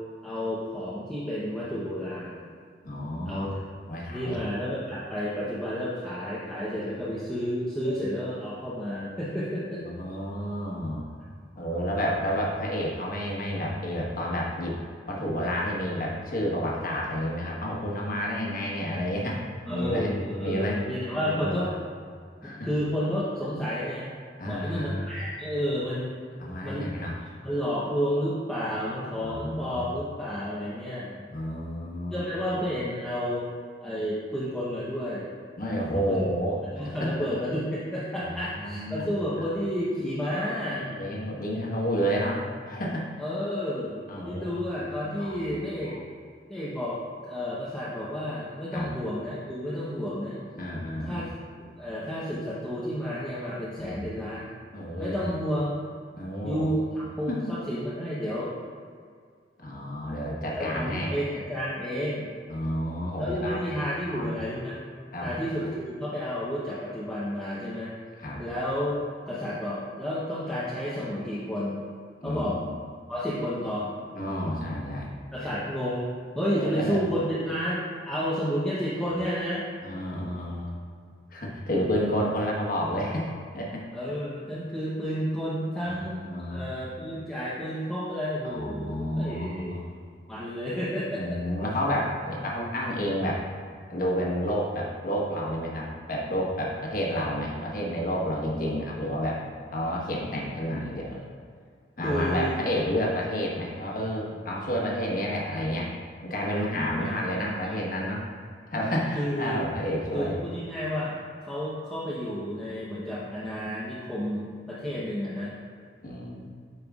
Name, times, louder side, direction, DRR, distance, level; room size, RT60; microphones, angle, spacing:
voice 1, 0.2-2.4 3.3-3.5 4.1-9.8 19.7-21.7 22.4-24.1 24.5-26.2 26.6-26.9 27.4-31.2 32.1-33.5 33.8-35.3 36.1-36.2 36.7-40.9 43.2-46.0 46.5-50.4 51.0-51.3 51.8-54.5 55.0-55.8 56.4-58.5 60.5-62.3 63.2-64.8 65.2-67.9 68.4-69.0 69.3-71.8 72.2-72.6 73.1-73.9 75.3-76.1 76.3-77.8 78.0-79.7 83.9-86.2 86.5-89.8 90.3-91.4 102.0-102.5 107.0-107.4 107.7-107.8 109.1-109.6 110.1-115.5, equal, 5° left, -10 dB, 0.8 m, -31 dB
voice 2, 2.8-3.4 3.9-4.4 7.8-7.9 9.8-11.1 11.6-14.7 15.1-19.4 19.7-20.1 20.4-20.8 21.2-21.7 22.4-22.7 24.4-25.0 26.4-27.2 29.0-29.8 31.3-32.3 35.6-37.1 38.1-39.1 40.6-43.2 44.1-44.5 45.2-46.0 48.7-48.9 50.6-51.3 53.8-54.1 54.7-55.2 56.1-56.6 57.3-57.5 59.6-61.1 62.5-63.6 64.1-64.4 65.1-65.3 68.2-68.4 72.2-72.7 74.2-75.1 75.5-75.6 76.5-77.0 79.0-79.1 79.8-80.7 81.3-83.8 85.8-85.9 86.2-86.7 88.4-89.8 91.1-93.4 93.9-99.4 99.7-101.3 102.0-105.9 106.2-108.2 108.7-110.4 116.0-116.5, equal, 50° left, -3 dB, 1.2 m, -30 dB
9.0 x 5.5 x 2.4 m, 2.1 s
head